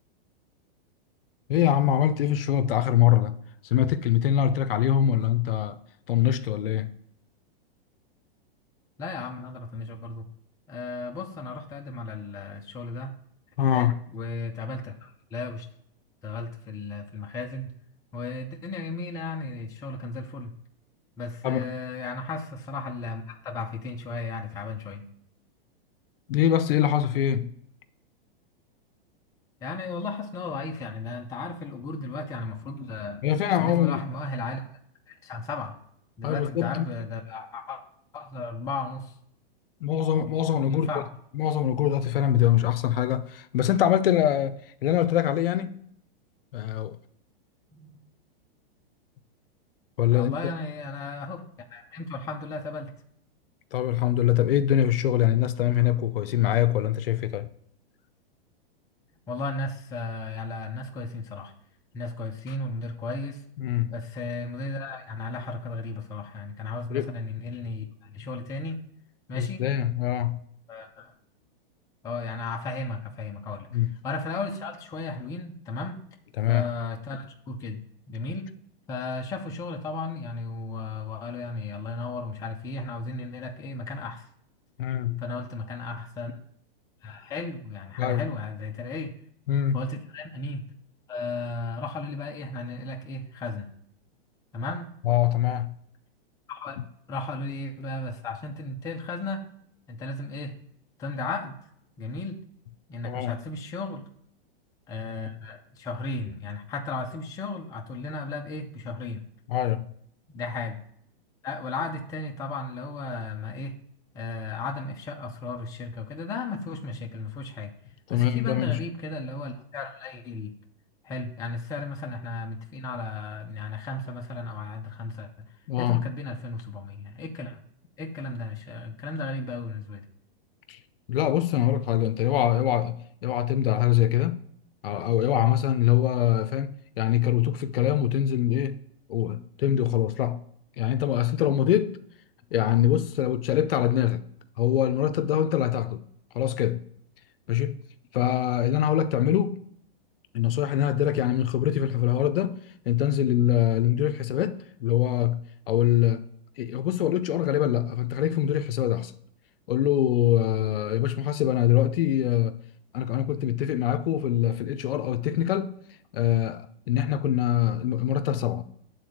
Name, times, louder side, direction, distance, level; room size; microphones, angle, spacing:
voice 1, 1.5-3.4 3.7-5.8 6.1-6.9 13.6-13.9 21.4-21.7 26.3-27.5 33.2-34.0 36.2-36.8 39.8-40.9 41.3-45.7 46.5-47.0 50.0-50.4 53.7-57.5 63.6-63.9 66.9-67.1 69.3-70.4 73.7-73.9 76.4-76.7 84.8-85.2 88.0-88.2 89.5-89.8 95.0-95.7 103.0-103.3 109.5-109.9 118.1-118.8 125.7-126.0 130.7-130.8 131.1-133.0 133.2-134.4 134.8-138.8 139.1-140.4 140.8-142.0 142.5-144.2 144.6-146.0 146.3-146.8 147.5-147.8 148.1-149.6 150.3-152.6 152.9-155.4 155.7-156.3 156.6-159.1 159.7-162.6 162.9-165.7 166.1-168.6, left 11 dB, 70° left, 0.7 m, -24 dB
voice 2, 9.0-10.3 10.7-13.1 13.7-15.7 16.2-17.7 18.1-20.5 21.2-25.0 29.6-33.3 33.6-34.7 35.1-35.8 36.2-37.8 38.1-39.1 40.7-41.1 47.7-48.0 50.1-52.9 59.3-61.5 61.9-63.4 63.9-68.8 69.3-69.7 70.7-71.1 72.0-76.0 76.5-78.5 78.9-84.2 85.2-86.4 87.0-89.1 89.7-90.6 91.1-93.7 94.5-95.0 96.5-96.8 97.1-99.4 99.9-100.5 101.0-101.5 102.0-102.4 102.9-104.1 104.9-109.2 110.3-110.8 111.4-113.8 114.1-117.7 118.1-120.5 121.0-125.5 125.8-127.6 128.0-130.0, left 3 dB, 10° left, 0.6 m, -35 dB
8.2 x 3.9 x 6.5 m
supercardioid pair, 155°, 30 cm